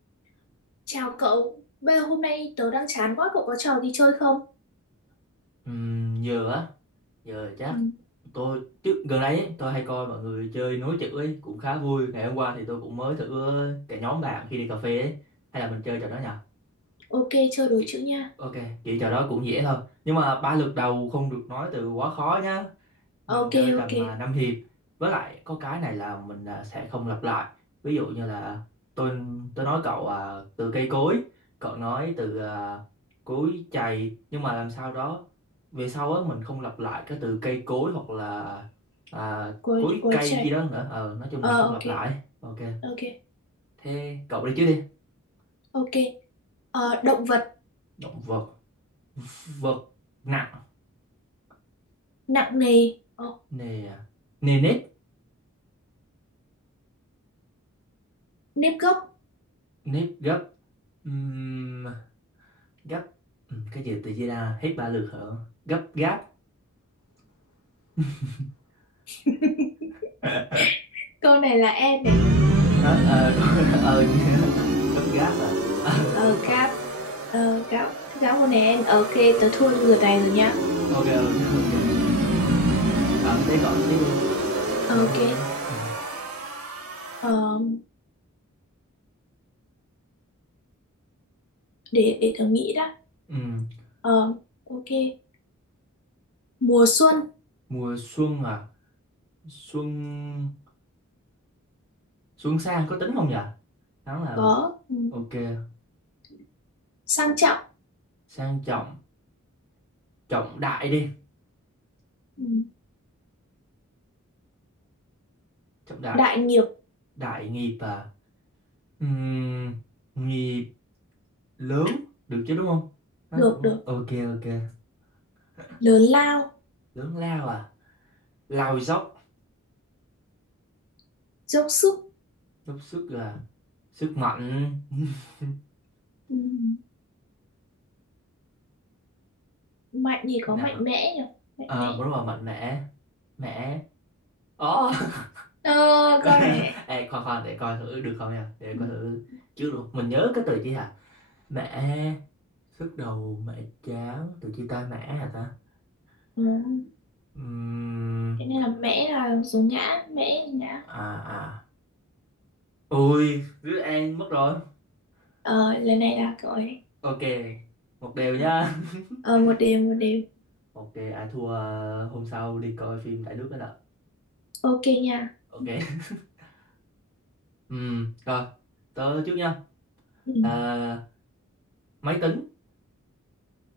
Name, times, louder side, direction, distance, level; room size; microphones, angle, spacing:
voice 1, 0.9-1.5 1.8-4.4 7.7-7.9 17.1-18.3 23.3-24.1 39.7-40.5 41.4-42.0 42.8-43.1 45.7-46.1 46.7-47.5 52.3-52.9 53.2-53.3 58.6-59.1 69.1-69.9 70.6-70.8 71.2-72.2 76.1-76.7 77.3-80.6 82.3-82.4 84.9-85.4 87.2-87.8 91.9-92.9 94.0-94.4 94.7-95.1 96.6-97.3 104.4-105.2 107.1-107.6 112.4-112.7 116.1-116.7 123.4-123.8 125.8-126.5 131.5-132.0 136.3-136.8 139.9-141.3 141.7-142.0 145.6-146.7 148.7-148.9 156.4-156.9 158.4-160.8 165.4-166.8 168.4-168.5 169.2-170.2 174.6-175.3 175.6-175.7 180.3-180.6, left 2 dB, 85° left, 0.8 m, -21 dB
voice 2, 5.6-6.7 7.2-7.8 8.3-15.1 15.5-16.4 18.4-22.7 23.3-24.6 25.0-27.5 27.8-28.6 29.0-31.2 31.6-32.8 33.3-35.2 35.7-38.6 39.1-39.5 39.8-42.8 43.8-44.9 48.0-48.5 49.1-49.8 50.2-50.5 53.5-54.0 54.4-54.8 59.8-60.4 61.0-62.0 62.8-63.0 63.5-66.3 68.0-68.5 70.2-70.7 72.8-75.5 75.8-76.5 80.9-82.1 82.4-82.7 83.2-84.2 84.9-85.9 93.3-93.8 97.7-98.6 99.4-100.6 102.4-103.5 104.0-104.5 105.1-105.7 108.3-109.0 110.3-111.2 115.9-116.2 117.2-118.1 119.0-119.8 120.1-120.7 121.6-122.0 122.3-122.8 123.3-124.7 125.6-125.8 126.9-127.6 128.5-129.1 132.6-133.4 133.9-135.6 140.5-140.8 141.7-142.9 143.4-143.8 144.6-145.4 146.2-149.2 149.6-151.2 151.5-152.2 152.8-155.5 157.3-158.5 160.9-161.6 162.9-164.7 167.0-167.6 168.0-169.4 170.7-173.7 175.5-176.5 177.7-178.5 178.9-179.6 180.4-181.0 182.0-182.4, right 1 dB, 10° left, 1.7 m, -28 dB
sound 1, 72.0-87.3, right 1 dB, 85° right, 0.8 m, -24 dB
3.0 x 2.7 x 2.3 m
head